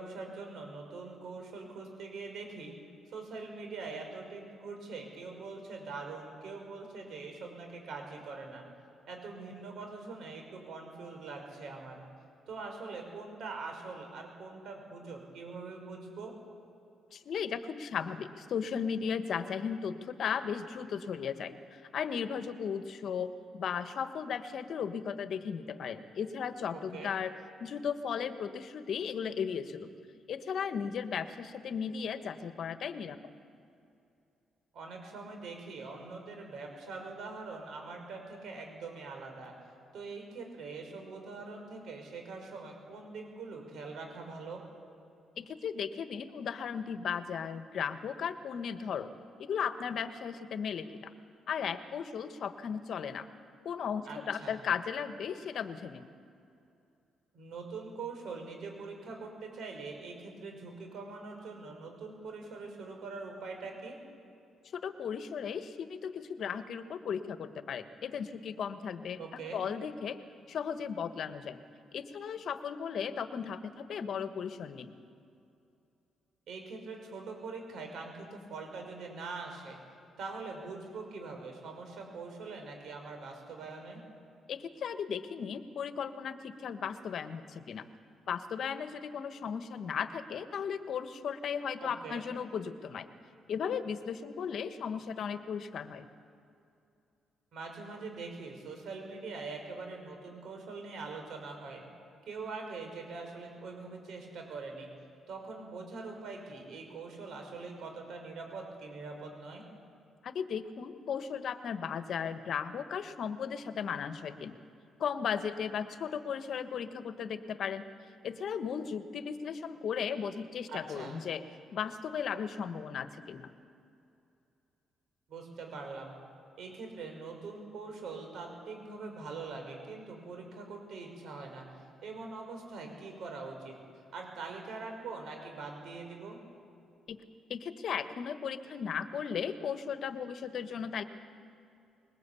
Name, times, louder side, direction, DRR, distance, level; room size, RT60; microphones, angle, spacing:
voice 1, 0.0-2.7 3.1-8.6 9.1-12.0 12.5-16.3 26.9-27.1 34.7-39.5 39.9-44.6 54.0-54.6 57.3-64.0 69.2-69.6 76.5-79.8 80.2-84.0 91.8-92.2 97.5-101.8 102.3-104.9 105.3-109.6 120.7-121.3 125.3-126.1 126.6-131.6 132.0-136.4, right 4 dB, 70° right, 3 dB, 5.7 m, -43 dB
voice 2, 17.1-27.3 27.6-29.9 30.3-33.2 45.4-49.1 49.4-51.1 51.5-53.3 53.6-56.1 64.7-70.2 70.5-71.6 71.9-74.9 84.5-87.8 88.3-93.1 93.5-96.0 110.2-114.6 115.0-117.8 118.2-121.4 121.7-123.5 137.1-137.2 137.5-141.0, left 7 dB, 65° left, 10 dB, 1.3 m, -36 dB
21.5 x 20.0 x 8.5 m, 2.6 s
cardioid pair, 90°, 0 cm